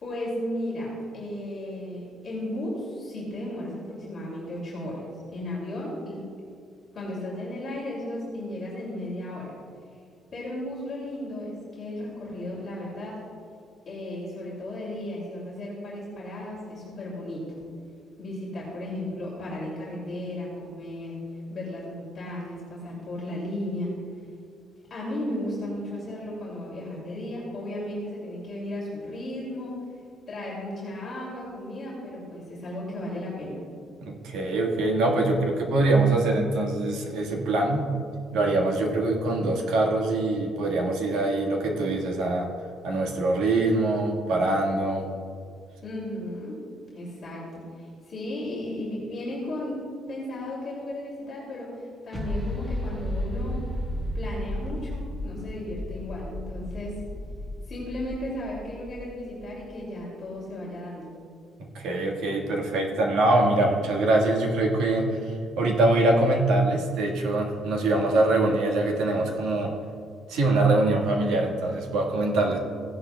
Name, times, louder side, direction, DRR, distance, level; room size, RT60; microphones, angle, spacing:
voice 1, 0.0-5.0 5.3-6.2 6.9-9.5 10.3-13.2 13.9-17.5 18.2-21.1 21.5-23.9 24.9-29.7 30.3-33.6 45.8-46.6 46.9-49.8 50.1-53.6 54.1-57.0 57.7-61.1, left 1 dB, 35° left, -6 dB, 2.5 m, -35 dB
voice 2, 34.0-37.8 38.3-42.5 42.8-45.1 61.6-65.2 65.6-69.7 70.3-72.6, right 2 dB, 85° right, 1 dB, 1.5 m, -23 dB
sound 1, 52.1-59.6, left 1 dB, 5° right, 1.2 m, -33 dB
15.5 x 10.5 x 2.3 m, 2.3 s
cardioid pair, 150°, 0 cm